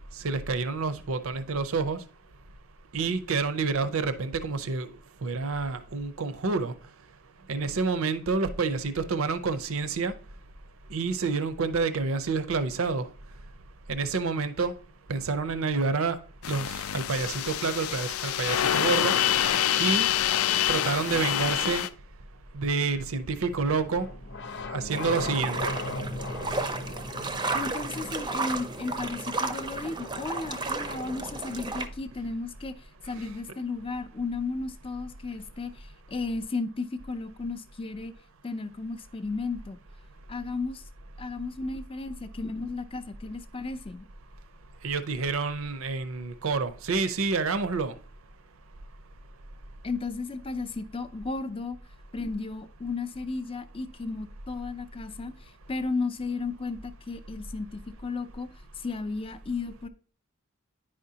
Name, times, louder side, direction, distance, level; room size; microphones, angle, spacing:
voice 1, 0.2-2.0 2.9-4.9 5.2-6.7 7.5-10.1 10.9-13.1 13.9-14.7 15.1-16.2 16.5-19.1 19.8-20.1 20.7-21.9 22.5-24.1 24.7-25.7 44.8-47.9, right 4 dB, 70° right, 0.6 m, -28 dB
sound 1, 16.4-21.9, left 10 dB, 85° left, 0.4 m, -26 dB
sound 2, 23.5-32.2, left 2 dB, 55° left, 0.7 m, -40 dB
sound 3, 24.9-31.9, right 3 dB, 20° right, 0.5 m, -33 dB
voice 2, 27.5-38.1 38.4-39.8 40.3-40.8 41.2-44.0 49.8-51.8 52.1-58.5 58.8-59.9, left 3 dB, 25° left, 0.5 m, -34 dB
9.8 x 5.0 x 2.8 m
head